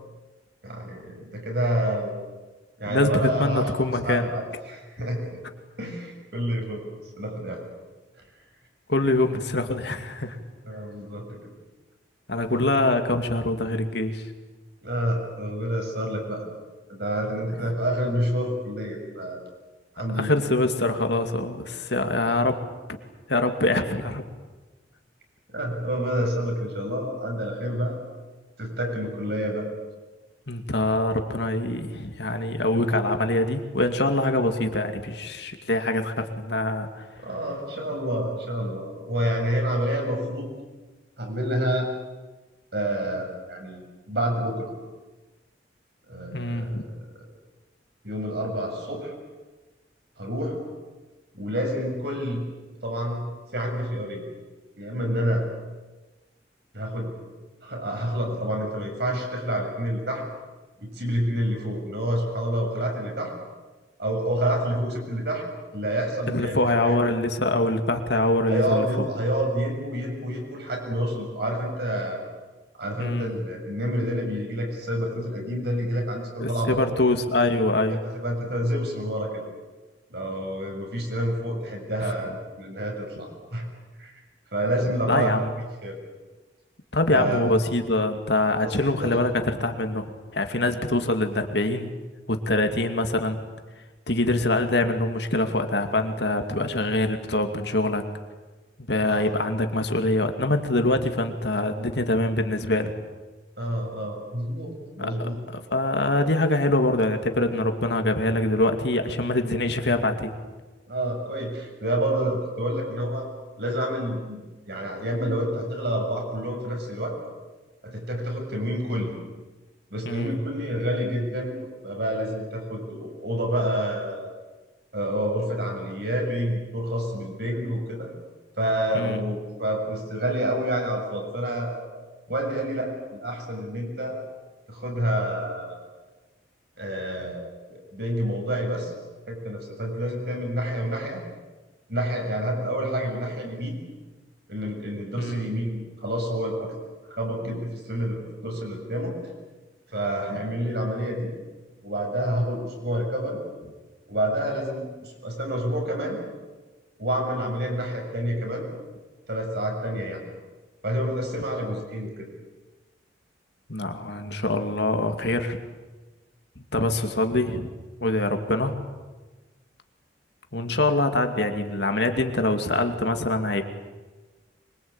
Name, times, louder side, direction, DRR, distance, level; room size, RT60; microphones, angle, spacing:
voice 1, 0.6-2.1 2.8-5.4 5.8-6.8 7.2-7.6 10.6-11.5 14.8-16.5 16.9-19.4 19.9-20.4 25.5-28.0 28.6-29.7 37.2-40.5 41.2-41.9 42.7-43.8 44.1-44.7 46.1-47.3 48.0-49.1 50.2-50.6 51.3-52.4 52.8-53.2 53.5-54.2 54.8-55.5 56.7-57.1 57.6-60.2 60.8-63.3 64.0-65.4 65.7-67.0 68.5-72.2 72.8-76.9 78.1-79.4 80.1-83.6 84.0-84.1 84.5-85.4 85.8-86.0 87.1-87.4 88.6-89.1 99.0-99.3 103.6-105.4 110.9-113.3 113.6-117.2 117.8-119.1 119.9-124.3 124.9-128.1 128.6-132.0 132.3-134.2 134.7-135.8 136.8-138.9 139.3-141.2 141.9-143.8 144.5-146.7 147.1-149.1 149.9-151.3 151.8-153.4 154.1-156.2 157.0-158.7 159.3-160.2 160.8-162.1 167.0-167.2, equal, 60° right, 2 dB, 7.2 m, -28 dB
voice 2, 2.9-4.3 8.9-10.4 12.3-14.2 20.2-22.6 23.3-24.2 30.5-36.9 46.3-46.8 66.3-69.1 73.0-73.4 76.4-78.0 85.1-85.5 86.9-91.9 92.3-93.4 94.1-98.0 98.9-102.9 105.0-105.3 105.7-110.3 120.1-120.4 128.9-129.2 145.2-145.5 163.7-165.6 166.7-167.7 168.0-168.8 170.5-173.6, left 2 dB, 65° left, 6 dB, 2.5 m, -24 dB
25.0 x 23.5 x 9.0 m, 1.2 s
head